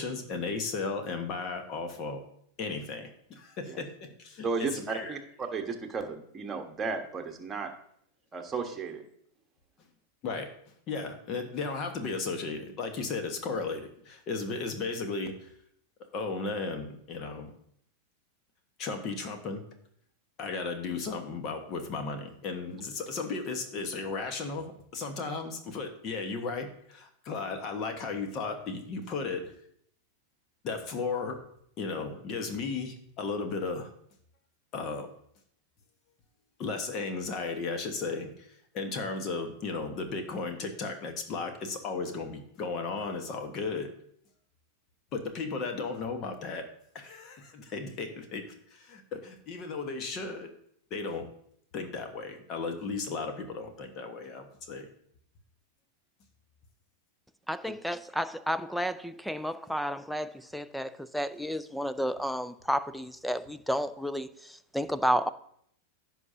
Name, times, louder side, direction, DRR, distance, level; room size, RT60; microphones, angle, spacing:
voice 1, 0.0-2.2 2.6-5.2 10.2-10.5 10.9-15.5 16.1-17.5 18.8-19.6 20.4-29.4 30.6-31.4 31.8-33.9 34.7-35.1 36.6-43.9 45.1-46.7 46.9-50.5 50.9-51.3 51.7-54.9, left 4 dB, 35° left, 5 dB, 1.4 m, -35 dB
voice 2, 4.4-7.7 8.3-9.0, right 4 dB, 20° right, 3 dB, 1.4 m, -34 dB
voice 3, 57.5-64.3 64.7-65.3, equal, ahead, 13 dB, 0.5 m, -31 dB
16.0 x 6.1 x 2.8 m, 0.68 s
figure-of-eight pair, 90°, 0 cm